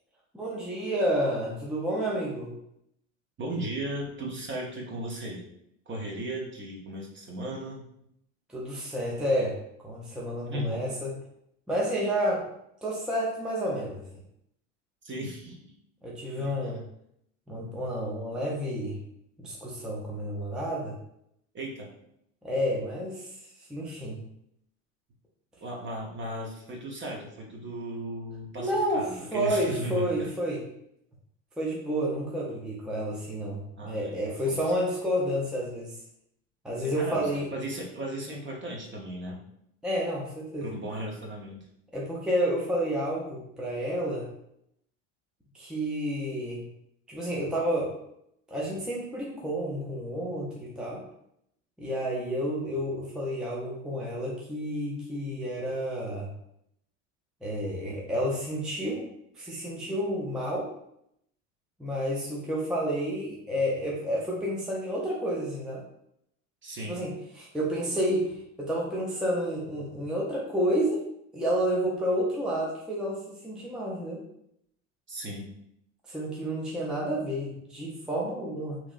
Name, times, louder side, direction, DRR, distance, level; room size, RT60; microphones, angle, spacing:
voice 1, 0.3-2.5 8.5-9.5 9.8-11.2 11.7-12.4 12.8-14.0 16.0-16.8 17.5-19.0 19.4-20.9 22.4-23.3 23.7-24.2 28.6-30.6 31.6-35.9 36.6-37.5 39.8-40.7 41.9-44.3 45.5-46.7 47.1-47.9 48.5-51.0 51.8-56.3 57.4-59.1 59.4-60.7 61.8-65.8 66.9-68.3 68.6-71.0 71.3-74.2 76.1-78.8, equal, ahead, -4 dB, 0.5 m, -30 dB
voice 2, 3.4-5.4 5.9-7.8 10.5-10.8 15.0-15.7 16.4-16.5 21.5-21.9 25.6-30.3 33.8-34.2 34.5-34.8 36.8-39.4 40.6-41.6 66.6-67.0 75.1-75.5, right 1 dB, 30° right, -1 dB, 0.9 m, -36 dB
2.9 x 2.6 x 2.5 m, 0.76 s
hypercardioid pair, 80°, 37 cm